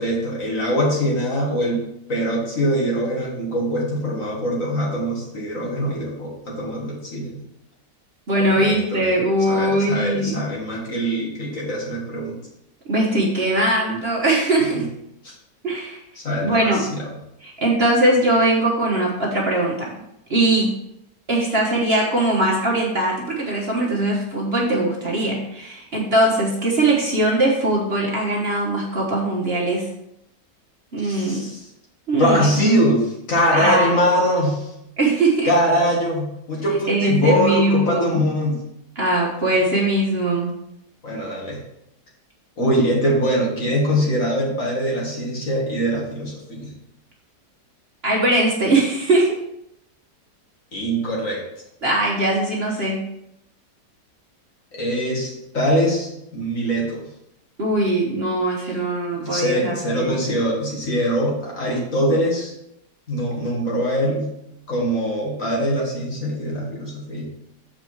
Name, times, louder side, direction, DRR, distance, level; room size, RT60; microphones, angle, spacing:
voice 1, 0.0-1.8 2.1-7.4 8.4-9.1 9.4-12.4 14.7-14.8 15.2-15.3 16.2-17.0 31.0-31.6 32.1-34.7 35.4-38.6 41.0-41.6 42.6-46.7 50.7-51.4 54.7-57.0 59.2-62.5 63.1-64.3 64.7-67.3, equal, 50° left, -3 dB, 2.3 m, -22 dB
voice 2, 8.3-10.4 12.9-14.9 15.6-16.0 16.4-16.8 17.4-19.9 20.3-20.7 21.3-29.8 30.9-31.4 32.1-32.5 33.5-34.0 35.0-35.5 36.9-38.2 39.0-40.5 48.0-49.4 51.8-53.0 57.6-60.2, right 1 dB, 40° right, -2 dB, 1.4 m, -20 dB
7.5 x 5.0 x 4.6 m, 0.81 s
omnidirectional pair, 1.9 m